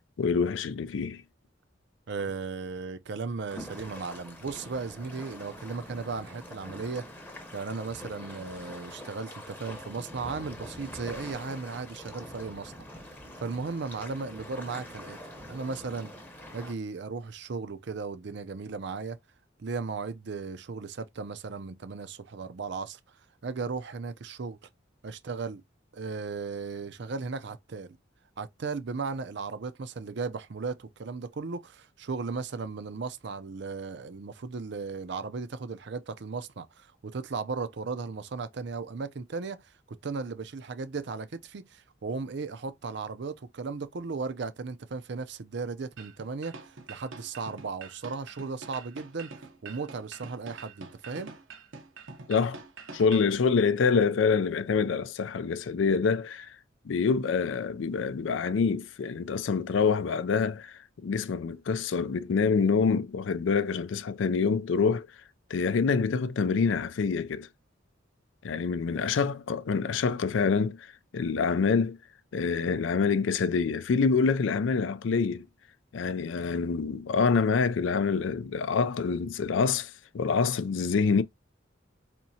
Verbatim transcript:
وايه الوحش اللي فيه؟ آه كلام سليم يا معلم. بص بقى يا زميلي، لو اكلمك انا بقى عن حياتي العمليه، يعني انا مثلا آه، اشتغلت انت فاهم في مصنع، عامل بسيط زي اي عامل عادي شغال في اي مصنع. فالمهم يا معلمه اللي دار معايا كالاتي: انا مثلا اجي اروح الشغل وكده والدنيا جميله معايا، ليا مواعيد آه، شغل ثابته مثلا من تمانية الصبح ل اربعة العصر. اجي اروح هناك الشغل اشتغل. آه شغال هناك عتال. عتال بمعنى العربيات مثلا اللي جايبه حمولات والكلام ده كله، شغل مثلا من المصنع ال- المفروض ال- العربية دي تاخد الحاجات بتاعت المصنع وتطلع بره توردها لمصانع تانية أو أماكن تانية. كنت أنا اللي بشيل الحاجات ديت على كتفي، وأقوم إيه أحط على العربيات والكلام ده كله وأرجع تاني أنت فاهم في نفس الدايرة ديت من تمانية لحد الساعة اربعة. والصراحة الشغل ده صعب جدا ومتعب الصراحة لأي حد أنت فاهم. صح. شغل شغل العتالة فعلا اللي بيعتمد على الصحة الجسدية ده بيبقى بيبقى بيبقى عنيف. يعني انت اصلا بتروح بعدها جسمك متكسر، بتنام نوم واخد بالك عشان تصحى تاني يوم تروح ت- كأنك بتاخد تمرين عافية كده. يعني من من أشق من أشق فعلا الأعمال. آه، الأعمال الجسدية، في اللي بيقول لك الأعمال العقلية. يعني آه آه، أنا معاك. العمل العقل، العصف والعصر الذهني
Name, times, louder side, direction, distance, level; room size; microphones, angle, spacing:
voice 1, 0.2-1.2 52.3-52.6 52.9-56.6 56.8-65.1 65.5-67.5 68.4-72.0 72.3-75.5 75.9-81.2, left 5 dB, 75° left, 0.4 m, -26 dB
voice 2, 2.1-7.1 7.5-12.7 13.4-15.2 15.5-16.1 16.5-19.2 19.6-23.0 23.4-24.6 25.0-25.6 25.9-28.0 28.4-51.3, right 4 dB, 60° right, 0.5 m, -36 dB
sound 1, 3.5-16.7, left 1 dB, 10° left, 0.8 m, -44 dB
sound 2, 46.0-53.3, right 4 dB, 90° right, 0.9 m, -46 dB
4.3 x 2.7 x 2.7 m
head